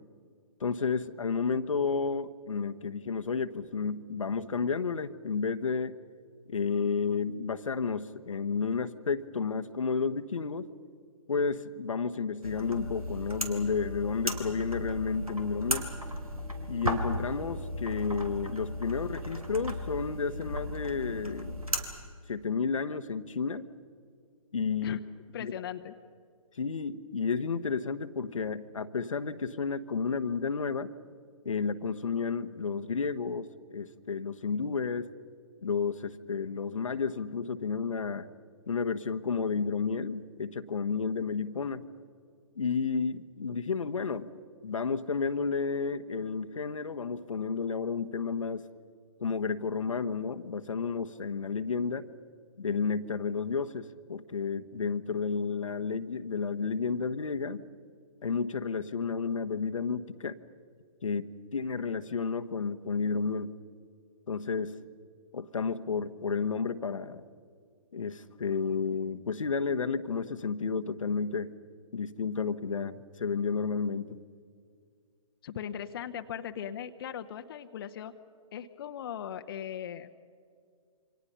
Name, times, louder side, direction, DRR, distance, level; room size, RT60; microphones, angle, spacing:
voice 1, 0.6-5.9 6.5-10.7 11.3-15.9 16.7-21.6 22.3-23.7 24.5-25.0 25.4-25.5 26.5-30.9 31.4-35.1 35.6-38.3 38.7-41.8 42.6-44.3 44.6-48.6 49.2-52.1 52.6-57.6 58.2-60.4 61.0-63.5 64.3-64.7 65.3-67.2 67.9-71.5 71.9-74.1, left 5 dB, 65° left, 8 dB, 1.1 m, -31 dB
sound 1, 12.4-21.8, equal, 85° right, 3.2 m, -36 dB
voice 2, 25.3-25.9 75.4-78.1 78.5-80.1, left 9 dB, 40° left, 7 dB, 1.0 m, -39 dB
28.0 x 25.0 x 5.6 m, 2.1 s
figure-of-eight pair, 130°, 18 cm